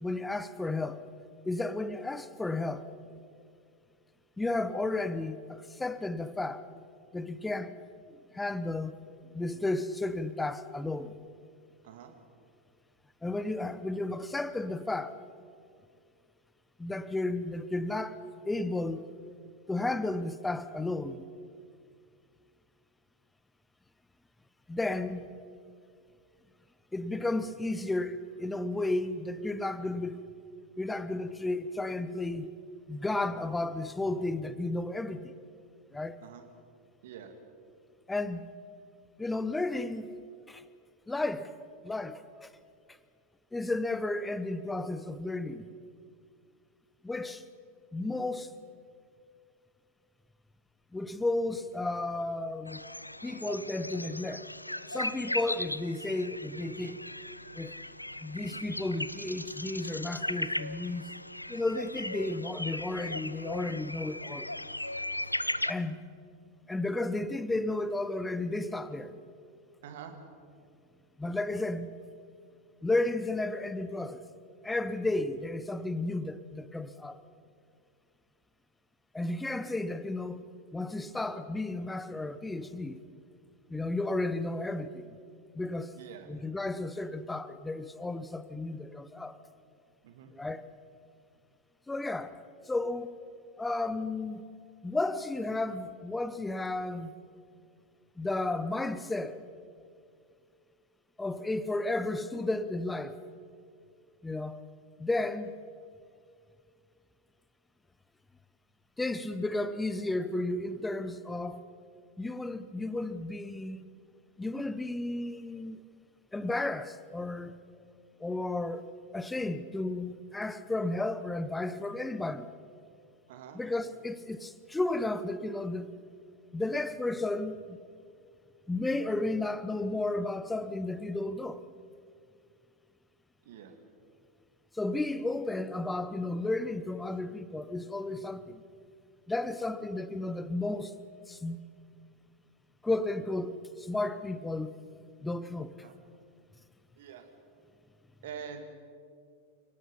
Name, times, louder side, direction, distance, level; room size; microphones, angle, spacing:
voice 1, 0.0-1.0 1.4-2.9 4.4-6.6 7.1-7.8 8.1-8.9 9.3-11.1 13.2-15.1 16.8-18.2 18.4-19.1 19.7-21.2 24.7-25.3 26.9-30.2 30.8-32.5 32.9-35.3 35.9-36.2 38.1-38.5 39.2-40.1 40.5-40.6 41.1-41.5 41.8-42.5 43.5-45.7 47.0-47.4 47.9-48.5 50.9-52.8 53.2-54.5 54.9-57.0 57.5-57.7 58.2-61.1 61.5-64.5 65.7-66.0 66.7-69.1 71.2-71.9 72.8-74.2 74.6-77.2 79.1-83.0 83.7-85.1 85.5-86.0 86.3-89.4 90.3-90.7 91.9-92.4 92.7-93.1 93.6-94.4 94.8-97.1 98.2-99.4 101.2-103.2 104.2-104.6 105.0-105.5 109.0-111.6 112.2-113.8 114.4-115.8 116.3-117.6 118.2-118.8 119.1-122.5 123.5-125.9 126.5-127.8 128.7-131.6 134.7-138.6 139.3-140.9 141.3-141.6 142.8-144.7 145.2-145.7, left 2 dB, 10° left, 0.9 m, -33 dB
sound 1, 52.7-65.7, left 1 dB, 85° left, 0.4 m, -37 dB
voice 2, 69.8-70.1 85.9-86.3 90.0-90.3 123.3-123.6 133.5-133.7 145.8-145.9 147.0-147.2 148.2-148.6, right 8 dB, 55° right, 2.5 m, -45 dB
29.0 x 18.5 x 5.5 m
figure-of-eight pair, 90°, 0 cm